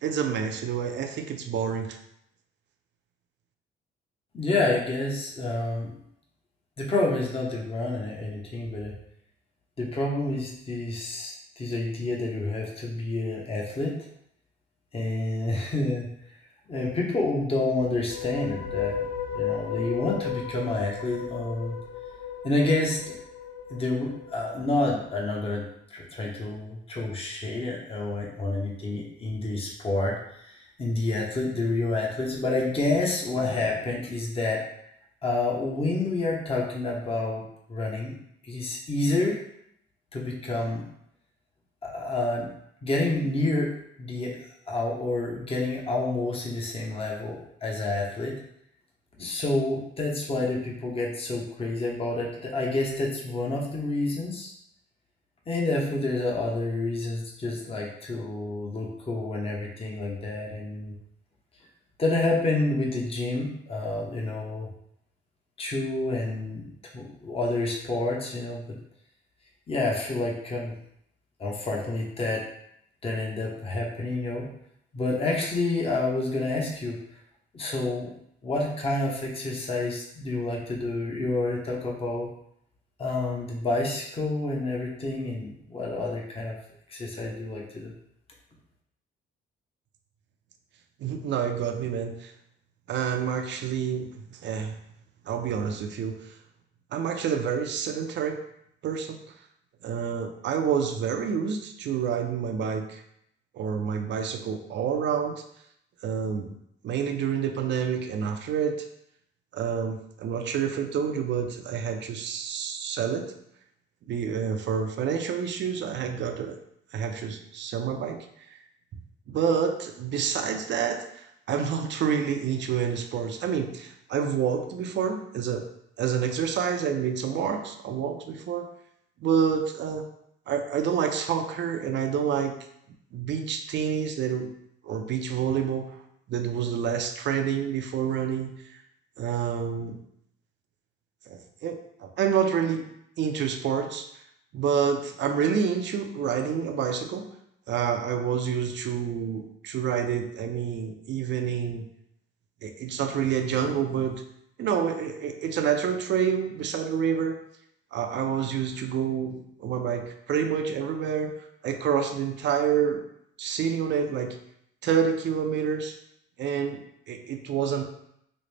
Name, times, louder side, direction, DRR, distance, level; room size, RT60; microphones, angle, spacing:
voice 1, 0.0-2.0 91.0-92.3 92.9-94.7 95.3-96.4 96.9-98.4 98.8-99.2 99.8-103.0 103.5-105.4 106.0-106.6 106.8-108.9 109.5-113.3 114.1-116.6 116.9-118.2 119.3-125.7 126.0-128.7 129.2-130.0 130.5-132.6 133.1-134.5 134.8-136.0 136.3-138.8 139.2-140.0 141.3-142.9 143.2-144.1 144.5-147.3 147.7-151.8 152.6-154.2 154.6-157.4 157.9-161.3 161.6-163.0 163.4-164.4 164.8-165.9 166.4-167.8, right 7 dB, 65° right, 6 dB, 0.5 m, -28 dB
voice 2, 4.3-5.9 6.8-8.9 9.8-14.0 14.9-16.1 16.7-19.0 19.3-21.8 22.4-23.2 23.7-34.6 35.2-37.4 37.7-38.1 38.4-39.4 40.1-40.8 41.8-42.5 42.8-43.7 44.0-44.4 44.7-48.3 49.2-54.5 55.5-60.9 62.0-64.7 65.6-66.6 66.9-68.6 69.7-70.7 71.4-72.4 73.0-74.5 74.9-77.0 77.5-78.1 78.4-82.3 83.0-86.6 86.9-87.9, left 2 dB, 30° left, -1 dB, 0.9 m, -29 dB
sound 1, 18.0-25.3, left 9 dB, 75° left, 0.6 m, -35 dB
5.1 x 2.1 x 3.2 m, 0.73 s
cardioid pair, 90°, 20 cm